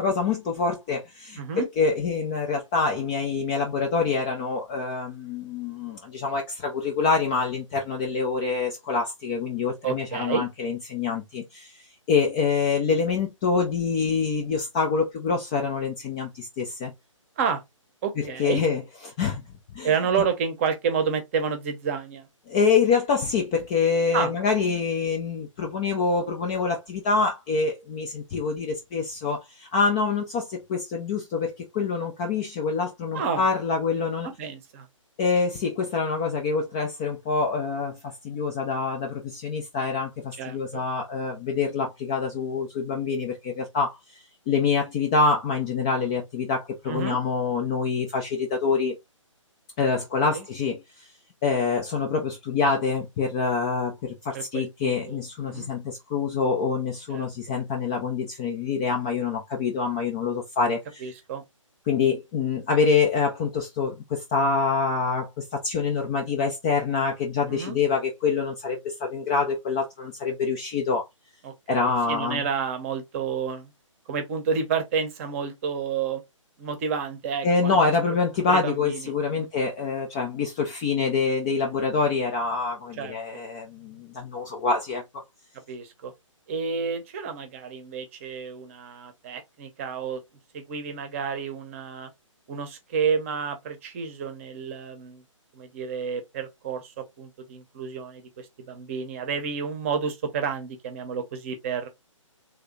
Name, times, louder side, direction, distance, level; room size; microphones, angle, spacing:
voice 1, 0.0-11.8 12.1-16.9 18.2-18.8 19.2-19.4 19.7-19.9 20.2-20.3 22.5-34.3 35.2-44.0 44.5-49.0 49.8-51.1 51.4-61.0 61.9-71.1 71.7-72.4 77.4-85.2, left 5 dB, 15° left, 0.3 m, -26 dB
voice 2, 9.8-10.5 17.4-17.6 18.0-18.6 19.8-22.3 24.1-24.3 33.1-33.4 34.2-34.9 40.4-40.8 46.9-47.2 50.3-50.4 54.3-55.7 57.1-57.5 61.0-61.4 67.5-67.8 71.4-73.7 74.1-76.2 76.6-77.8 78.5-79.5 83.0-83.4 85.7-86.1 86.5-90.2 90.5-92.1 92.5-95.2 95.5-101.9, right 6 dB, 25° right, 0.8 m, -30 dB
3.4 x 2.8 x 3.7 m
figure-of-eight pair, 135°, 17 cm